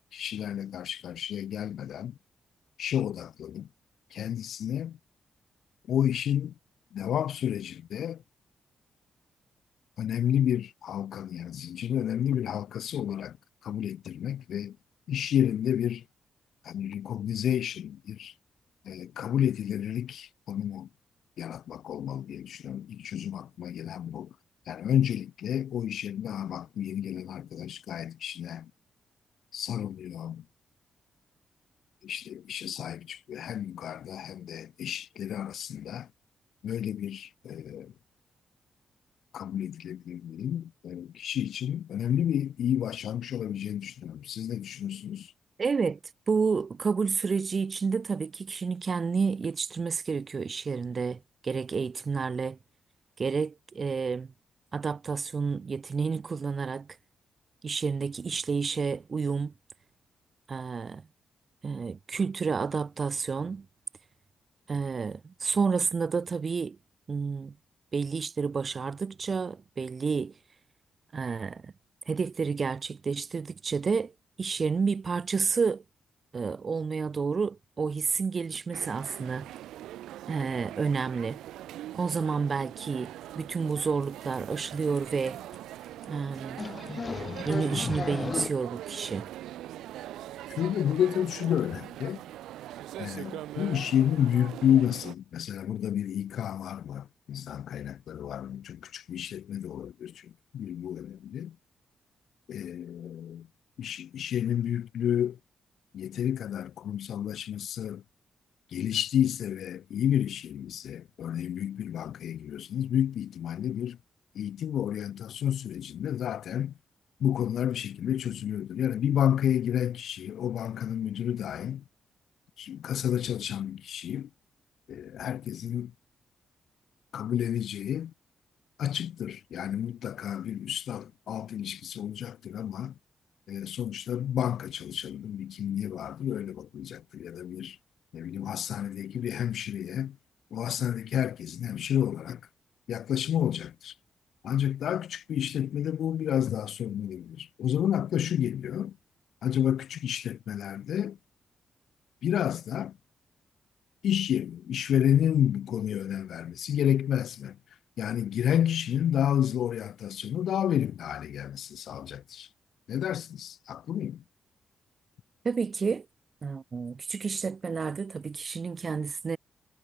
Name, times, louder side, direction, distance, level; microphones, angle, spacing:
voice 1, 0.1-2.2 2.8-3.7 4.1-5.0 5.9-6.5 6.9-8.2 10.0-13.4 13.6-14.8 15.1-16.0 16.6-18.3 18.8-20.9 21.4-24.3 24.7-28.7 29.5-30.4 32.0-36.1 36.6-37.9 39.3-45.3 90.6-92.2 93.0-101.6 102.5-103.5 103.8-105.4 105.9-108.0 108.7-114.0 114.3-116.7 117.2-121.8 122.6-124.3 124.9-125.9 127.1-128.1 128.8-132.9 133.5-137.8 138.1-140.2 140.5-142.4 142.9-143.9 144.4-149.0 149.4-151.2 152.2-153.0 154.0-157.6 158.0-162.5 162.9-164.2, left 10 dB, 75° left, 1.4 m, -30 dB
voice 2, 45.6-46.0 46.3-52.6 53.2-54.3 54.7-56.9 57.6-59.5 60.5-61.1 61.6-63.7 64.7-66.8 67.1-67.6 67.9-70.3 71.1-71.7 72.1-74.1 74.4-75.8 76.3-79.5 80.3-81.4 81.9-85.4 86.1-86.6 87.4-89.3 165.4-166.1 166.4-169.4, right 5 dB, 50° right, 3.8 m, -30 dB
sound 1, 78.7-95.1, right 13 dB, 85° right, 5.9 m, -42 dB
sound 2, 83.4-83.5 83.7-84.0 84.3-84.4 84.6-84.7 85.0-85.1 85.3-85.5 86.0-86.1 86.6-88.5, left 4 dB, 45° left, 7.8 m, -34 dB
supercardioid pair, 55°, 0 cm